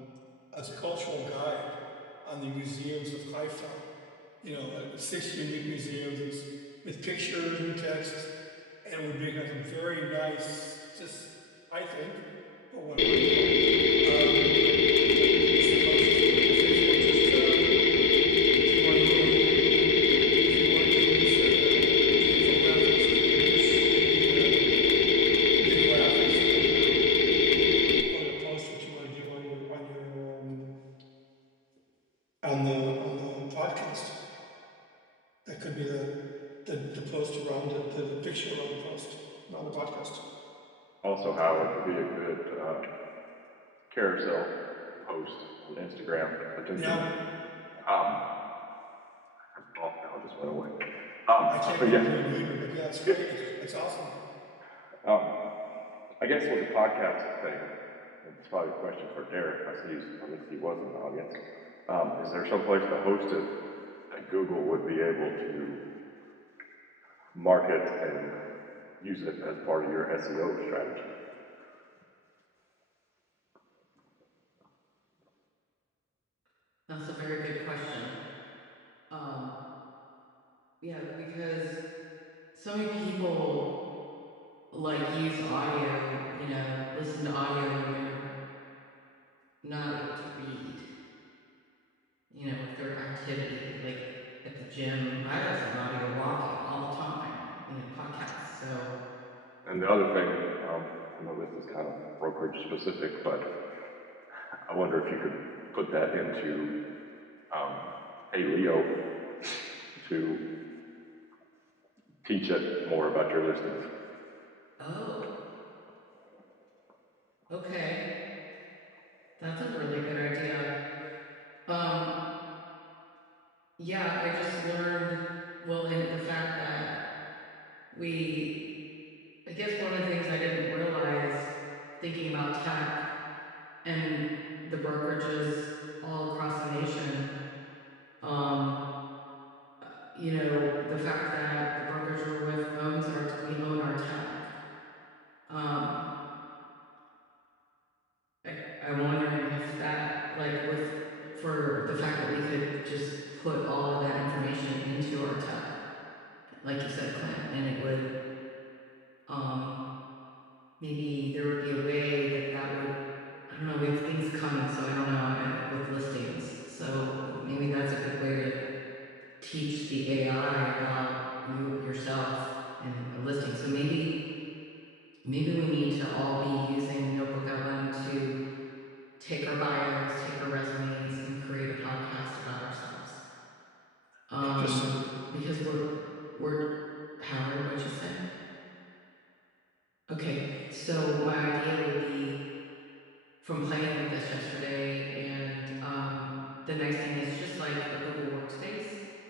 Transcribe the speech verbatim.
as a cultural guide on the museums of Haifa. You know, six unique museums with pictures and text, and would be like a very nice, just, I think, or whatever. On the, on the podcast. That could be the, the, the post around it, the, the picture around the post, not the podcast. Also, how it would be a good uh, carousel post on Instagram. I think yeah. Um, oh, no, it just went away. Um, I can't but yeah. Either, but yeah, it's great. It's awesome. Um, I guess what the podcast thing, it's probably a question for Derek. I see he was in the audience. Um, is there some place to host it that Google would be able to market and use it as part of your S E O strategy? That's a very good question. Um, yeah, because so many people like use audio, you know, listen to audio when they're not able to read. You know, with their activity, like at the gym, I listen to audio walking all the time, you know, podcasts, so. And the other thing, um, I know this is kind of brokerage specific, but I wonder if you could put that into, um, hey Leo, to teach it more about your listings. Oh. Okay. That's a really good idea. Um, yeah, I just learned, well, in the fact that we, I guess one of the things I didn't realize thinking about tech and the brokerages all across the nation, um, you know, the fact that the brokerage we're with owns our, we own our tech. Um, I, I'm wondering if that, like with, for the fact that we could just put all of that information into our tech, like you said, Clint, and it would, um, maybe there would be a way that that would, I don't know, we have things coming, so I don't know, with listings, so maybe that's a good way to teach the A I about you yourself and a listing. So maybe, maybe we need to all be using Notebook L M to take our bios, take our resumes, and create a podcast about ourselves. Um, because we're, we're, Howard, what'd you say? Okay, so my idea would be, from playing with this yesterday, and um, the nice thing is just like a Google Workspace,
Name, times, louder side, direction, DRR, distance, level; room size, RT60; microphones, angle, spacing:
voice 1, 0.5-1.7 2.2-3.8 4.4-6.5 6.8-8.3 8.8-11.3 11.7-12.1 12.7-13.5 14.0-14.5 15.2-17.7 18.7-19.9 20.4-21.9 22.2-24.6 25.5-27.0 28.1-30.7 32.4-34.1 35.5-36.1 36.7-39.2 39.5-40.1 46.7-47.1 51.5-54.1 184.1-185.0, equal, 45° right, -6 dB, 2.8 m, -35 dB
Mechanisms, 13.0-28.0, left 5 dB, 85° left, 0.9 m, -22 dB
voice 2, 41.0-42.9 43.9-44.5 45.1-45.3 45.6-46.3 46.7-47.0 47.7-48.2 49.5-51.0 51.3-52.0 53.1-53.2 54.6-55.3 56.2-57.1 57.4-57.7 58.2-61.3 61.9-63.4 64.1-65.8 67.3-68.5 69.0-71.1 99.6-101.9 102.2-103.4 103.7-103.9 104.3-105.3 105.7-106.7 107.5-107.8 108.3-108.8 109.4-109.7 110.0-110.4 112.2-113.9, equal, 10° right, -1 dB, 1.2 m, -30 dB
voice 3, 76.9-78.2 79.1-79.5 80.8-81.8 82.6-83.6 84.7-88.2 89.6-90.9 92.3-94.0 94.6-98.9 114.8-115.2 117.5-118.0 119.4-120.7 121.0-121.1 121.7-122.1 123.8-125.2 125.6-126.9 127.9-128.5 129.5-131.5 132.0-132.9 133.8-134.2 134.6-135.7 136.0-137.3 138.2-138.8 139.8-144.6 145.5-146.1 148.4-150.9 151.2-155.8 156.6-158.1 159.3-159.8 160.8-162.9 163.5-168.6 169.4-171.2 171.4-172.5 172.8-174.1 175.2-178.3 179.2-183.2 184.3-184.9 185.3-185.8 186.3-186.6 187.2-188.2 190.1-192.4 193.4-196.3 196.7-198.8, equal, 85° right, -11 dB, 2.7 m, -33 dB
20.5 x 8.6 x 3.8 m, 2.7 s
head